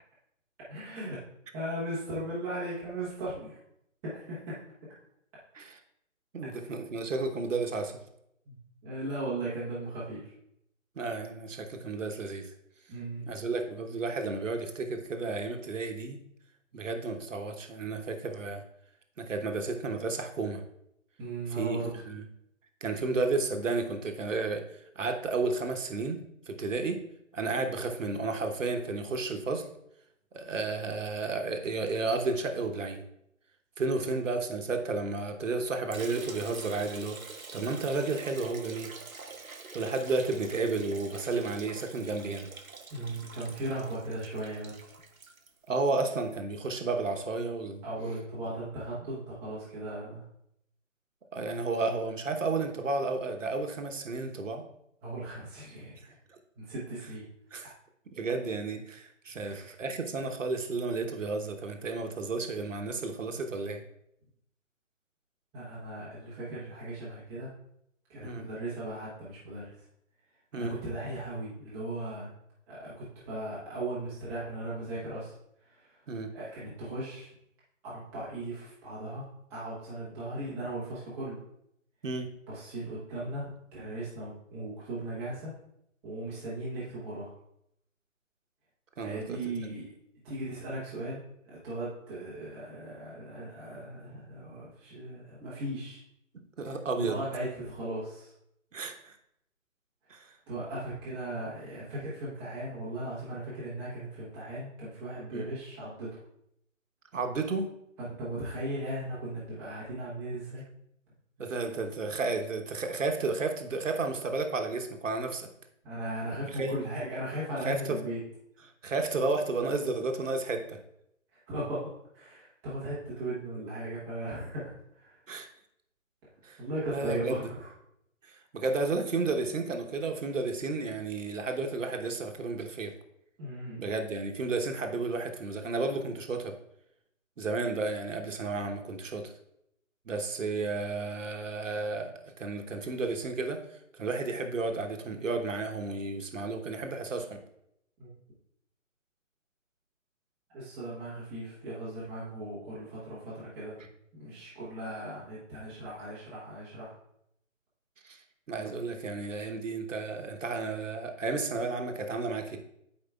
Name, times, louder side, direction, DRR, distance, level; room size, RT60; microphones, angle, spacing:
voice 1, 0.7-1.2 1.5-3.6 4.0-4.6 8.5-8.6 8.8-10.3 12.9-13.2 21.2-21.9 42.9-44.9 47.8-50.2 55.0-56.0 56.6-57.2 59.4-59.7 65.5-67.5 68.1-69.7 70.5-72.3 72.7-75.3 75.6-76.0 76.3-77.3 77.8-81.4 82.5-85.5 86.0-87.3 89.0-89.9 90.2-96.0 96.6-98.3 100.5-106.2 108.0-110.6 115.8-118.2 121.3-125.2 126.6-127.7 133.4-133.9 148.0-148.1 150.5-153.8 154.1-156.9, right 1 dB, 5° right, -9 dB, 0.9 m, -37 dB
voice 2, 6.3-8.0 11.0-12.5 13.3-16.2 16.7-18.6 19.2-20.6 21.5-22.2 22.8-24.6 24.9-27.0 27.3-29.7 30.3-33.0 33.8-37.2 37.5-38.9 39.7-42.5 45.7-47.8 51.3-54.6 56.3-56.4 57.5-57.7 58.1-63.8 68.2-68.5 70.5-70.8 76.1-76.3 82.0-82.3 89.0-89.7 95.4-95.5 96.3-97.2 98.7-99.2 100.1-100.4 105.3-105.5 107.1-107.7 111.4-115.5 116.5-116.8 117.6-118.0 118.8-120.8 125.3-125.5 126.4-126.6 126.9-127.4 128.2-132.9 133.8-136.6 137.4-139.3 140.1-142.1 142.4-143.6 143.9-147.4 158.0-158.2 158.5-162.6, right 3 dB, 65° right, 5 dB, 1.1 m, -32 dB
Liquid, 35.9-46.0, right 4 dB, 90° right, 0.9 m, -46 dB
10.5 x 4.8 x 2.3 m, 0.77 s
figure-of-eight pair, 150°, 41 cm